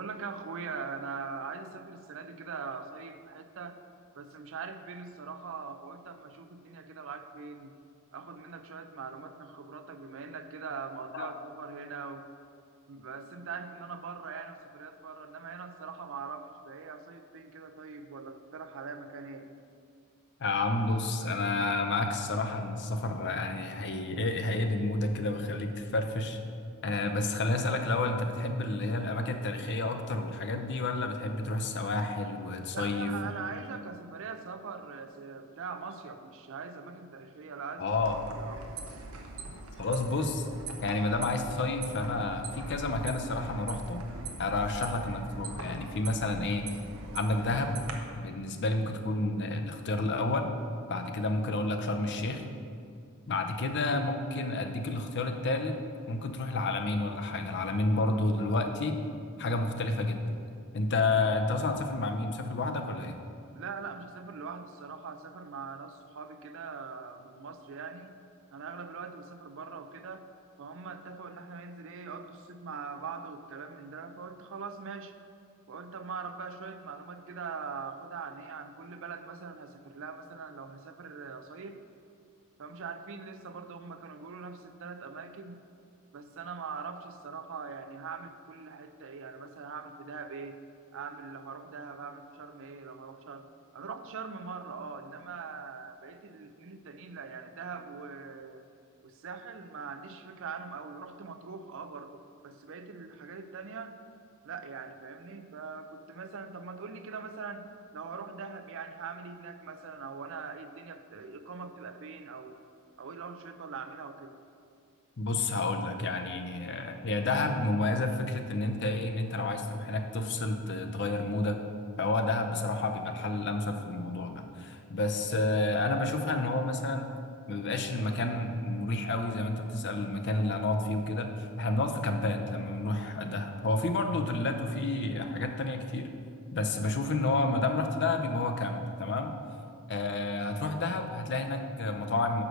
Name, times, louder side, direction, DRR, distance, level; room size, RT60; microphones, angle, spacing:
voice 1, 0.0-3.8 4.2-7.7 8.1-12.3 12.9-19.5 30.1-30.2 32.7-37.9 38.4-38.7 63.5-68.1 68.5-70.3 70.6-75.1 75.7-81.8 82.6-85.6 86.1-90.6 90.9-93.5 93.7-98.7 99.0-104.0 104.4-112.6 113.0-114.4, right 5 dB, 65° right, 8 dB, 0.5 m, -42 dB
voice 2, 20.4-26.4 26.8-33.1 37.8-38.1 39.8-40.5 40.8-44.1 44.4-46.7 47.1-47.8 48.2-50.5 50.9-52.4 53.3-55.8 56.1-59.0 59.4-60.3 60.7-63.2 115.2-121.6 122.0-127.1 127.5-136.1 136.5-139.3 139.9-142.4, left 2 dB, 55° left, 6 dB, 0.6 m, -30 dB
sound 1, 37.9-47.9, right 3 dB, 80° right, 0.8 m, -42 dB
6.4 x 4.9 x 6.3 m, 2.3 s
head